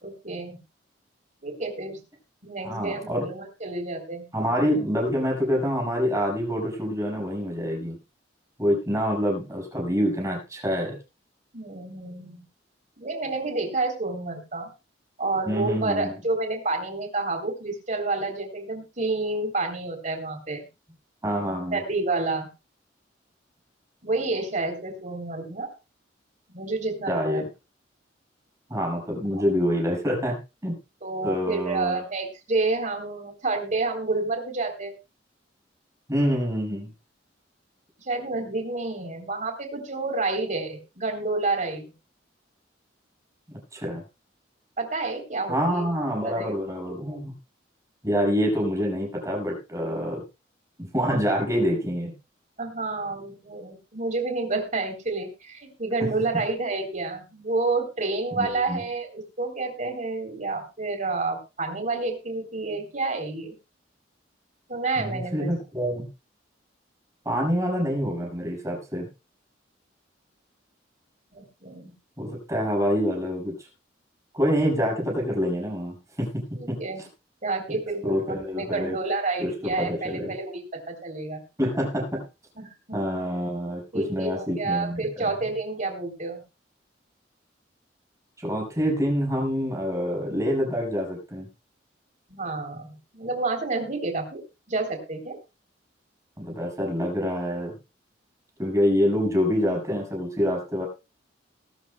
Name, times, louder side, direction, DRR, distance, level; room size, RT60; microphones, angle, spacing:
voice 1, 0.0-0.6 1.4-2.0 2.4-4.2 11.5-12.4 13.0-14.7 15.2-20.6 21.7-22.5 24.0-25.7 26.5-27.4 29.3-29.4 31.0-34.9 38.0-41.9 44.8-45.9 46.2-46.6 52.6-63.5 64.7-65.5 71.3-71.9 76.6-77.0 77.4-81.4 82.6-83.2 83.9-86.4 92.3-95.4, right 3 dB, 40° right, 5 dB, 3.6 m, -29 dB
voice 2, 2.6-3.3 4.3-8.0 8.6-11.0 15.4-16.1 21.2-21.8 27.1-27.5 28.7-30.8 31.2-32.0 36.1-36.9 43.5-44.0 45.5-47.3 48.0-50.2 50.8-52.2 56.0-56.1 58.3-58.8 65.0-66.1 67.2-69.1 72.2-73.5 74.3-76.8 78.0-79.0 79.4-80.3 81.6-82.3 82.9-85.3 88.4-91.5 96.4-97.8 98.6-100.9, equal, 15° right, -1 dB, 6.1 m, -26 dB
20.0 x 12.5 x 2.3 m, 0.27 s
head